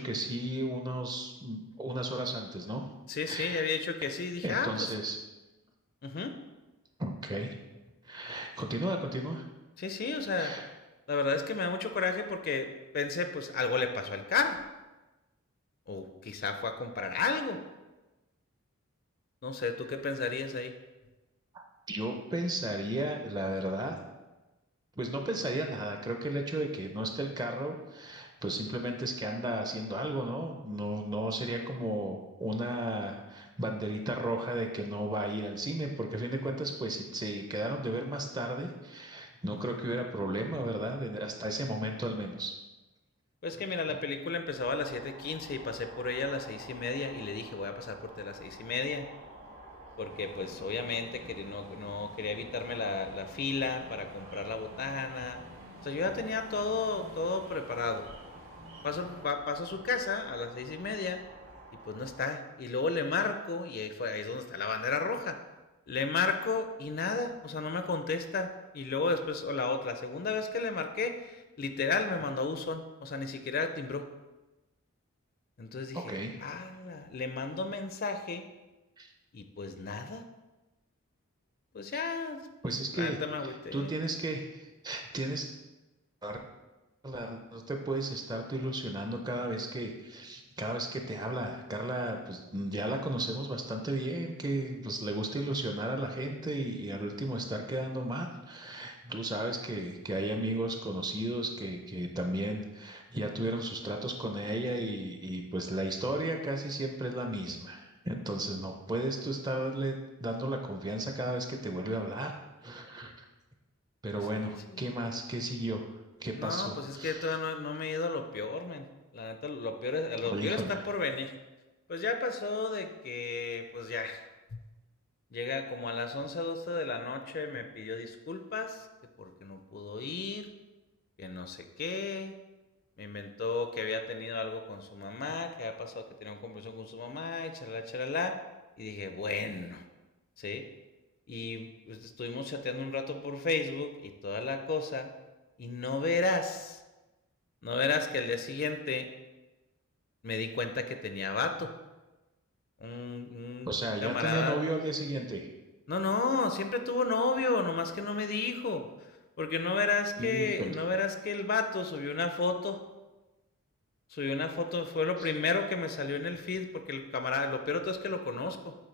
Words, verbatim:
que sí unos, unas horas antes, ¿no? Sí, sí, ya había dicho que sí. Dije, entonces, ah, pues... uh-huh. Ok. Continúa, continúa. Sí, sí, o sea, la verdad es que me da mucho coraje porque pensé, pues, algo le pasó al carro. O quizá fue a comprar algo. No sé, ¿tú qué pensarías ahí? Yo pensaría, la verdad, pues no pensaría nada. Creo que el hecho de que no esté el carro, pues simplemente es que anda haciendo algo, ¿no? No, no sería como una banderita roja de que no va a ir al cine, porque a fin de cuentas, pues si se quedaron de ver más tarde, no creo que hubiera problema, ¿verdad? Hasta ese momento al menos. Pues que mira, la película empezaba a las siete quince y pasé por ella a las seis y media y le dije, voy a pasar por ti a las seis y media. Porque pues obviamente quería, no, no quería evitarme la, la fila para comprar la botana. O sea, yo ya tenía todo, todo preparado. Paso, pa, paso a su casa a las seis y media y pues no está. Y luego le marco y ahí, fue, ahí es donde está la bandera roja. Le marco y nada, o sea, no me contesta. Y luego después, o la otra, la segunda vez que le marqué, literal me mandó a buzón. O sea, ni siquiera timbró. Entonces dije, okay. ¡Hala! Le mando mensaje. Y pues nada. Pues ya. Pues es que tú tienes que. Tienes. No te puedes estar ilusionando cada vez que. Cada vez que te habla. Carla, pues ya la conocemos bastante bien. Que pues le gusta ilusionar a la gente y, y al último estar quedando mal. Tú sabes que, que hay amigos conocidos que, que también ya tuvieron sus tratos con ella. Y, y pues la historia casi siempre es la misma. Entonces no puedes tú estarle dando la confianza cada vez que te vuelve a hablar. Pero bueno, ¿qué más? ¿Qué siguió? ¿Qué pasó? No, pues es que todavía no, no me he ido a lo peor, men. La neta, lo peor, es, lo peor está por venir. Pues ya pasó de que, pues ya, llega como a las once, doce de la noche, me pidió disculpas, que porque no pudo ir, que no sé qué. Me inventó que había tenido algo con su mamá, que había pasado que tenía una conversación con su mamá, y chalala, chalala. Y dije, bueno, ¿sí? Y pues estuvimos chateando un rato por Facebook y toda la cosa. Y no verás, no verás que al día siguiente me di cuenta que tenía vato. Un, un o sea, ¿ya tenía novio al día siguiente? No, no, siempre tuvo novio, nomás que no me dijo. Porque no verás que, no verás que el vato subió una foto. Subió una foto, fue lo primero que me salió en el feed, porque el camarada, lo peor de todo es que lo conozco.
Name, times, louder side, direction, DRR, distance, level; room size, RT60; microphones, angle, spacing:
voice 1, 0.0-2.9 3.3-3.7 4.0-4.1 4.4-5.2 7.0-7.6 8.0-9.4 10.4-10.7 21.9-24.0 25.0-42.5 43.9-44.0 75.9-76.3 79.0-79.1 81.9-82.0 82.6-85.5 86.2-86.4 87.0-113.2 114.0-115.8 116.2-117.4 120.2-120.8 153.7-155.5 160.2-160.8, right 1 dB, 20° right, 4 dB, 0.5 m, -34 dB
voice 2, 3.1-4.9 6.0-6.4 9.8-10.6 11.1-14.6 15.9-17.6 19.4-20.7 39.5-39.8 43.4-49.1 50.0-55.4 55.8-58.0 58.8-61.2 61.9-65.4 65.9-74.1 75.6-78.4 79.3-80.2 81.7-82.4 82.9-83.9 114.3-114.8 116.4-118.9 119.1-121.3 121.9-124.3 125.3-128.9 129.2-130.5 131.2-132.3 133.0-138.4 138.8-139.8 140.4-140.6 141.3-145.1 145.6-146.8 147.6-149.1 150.2-151.7 152.8-153.7 154.0-154.7 155.9-158.9 159.4-162.8 164.1-168.7, left 4 dB, 45° left, 7 dB, 0.4 m, -33 dB
sound 1, 44.5-62.2, right 1 dB, 50° right, 2.2 m, -50 dB
sound 2, 50.1-59.2, equal, 75° right, 2.0 m, -52 dB
7.7 x 4.2 x 3.2 m, 1.1 s
head